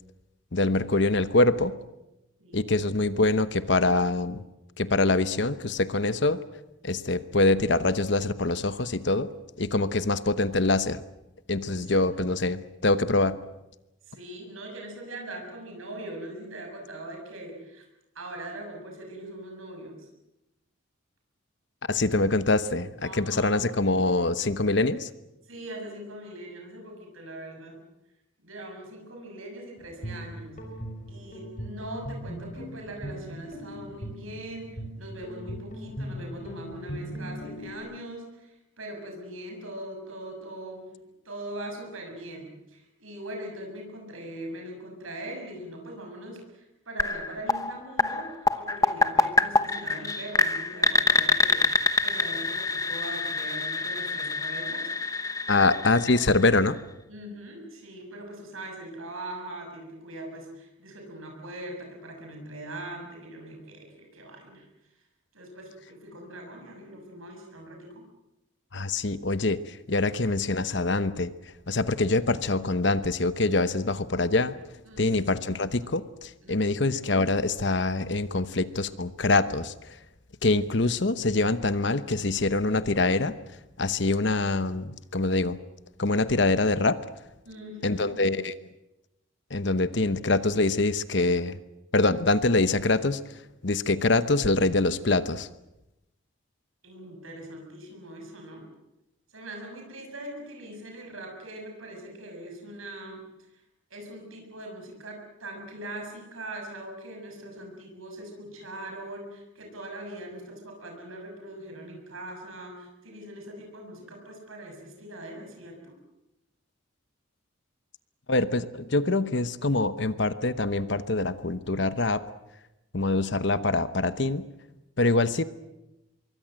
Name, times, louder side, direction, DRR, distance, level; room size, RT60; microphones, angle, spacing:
voice 1, 0.5-1.7 2.5-4.4 4.8-6.4 6.8-9.3 9.6-11.0 11.5-13.4 21.9-25.1 55.5-56.8 68.7-71.3 71.7-74.5 75.0-80.0 80.4-83.4 83.8-85.6 86.0-87.0 87.8-88.5 89.5-91.6 91.9-93.2 93.6-95.5 118.3-122.2 122.9-124.4 125.0-125.4, left 2 dB, 60° left, 13 dB, 1.0 m, -24 dB
voice 2, 11.6-12.0 14.1-17.8 18.1-20.1 23.0-23.7 25.4-27.8 28.4-30.6 31.1-40.9 41.2-54.9 55.5-55.6 56.1-56.3 57.1-64.7 65.3-68.1 74.8-75.2 76.4-76.8 87.4-88.1 96.8-98.7 99.3-103.2 103.9-116.0, right 1 dB, 85° right, 2 dB, 6.7 m, -41 dB
Guitar, 29.8-37.8, equal, 40° left, 6.0 m, -39 dB
sound 1, 47.0-56.8, left 3 dB, 15° left, 0.9 m, -26 dB
25.5 x 23.0 x 7.7 m, 0.92 s
head